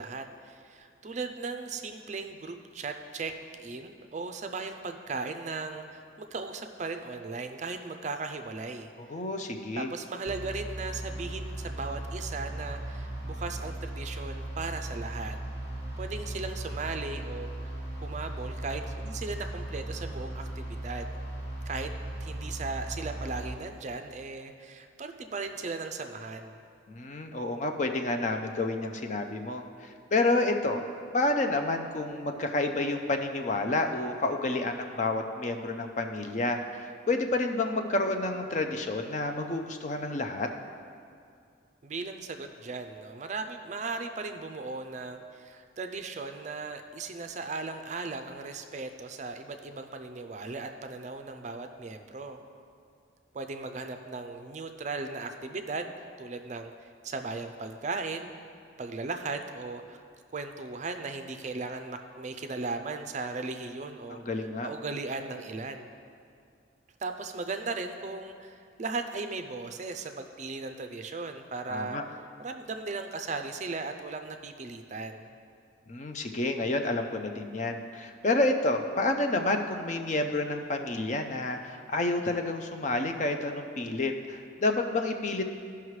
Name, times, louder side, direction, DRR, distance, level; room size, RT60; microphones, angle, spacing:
voice 1, 0.0-8.9 9.8-15.4 16.0-17.8 18.0-21.1 21.7-21.9 22.2-26.6 41.8-52.4 53.3-58.4 58.8-60.0 60.3-65.9 67.0-72.0 72.4-75.3, right 3 dB, 35° right, 6 dB, 0.4 m, -37 dB
voice 2, 9.0-9.9 26.9-30.8 31.1-40.5 64.1-64.7 71.7-72.0 75.9-85.4, left 2 dB, 40° left, 5 dB, 0.5 m, -29 dB
sound 1, 10.3-23.6, right 1 dB, 85° left, 2.1 m, -37 dB
14.5 x 5.7 x 3.2 m, 2.3 s
head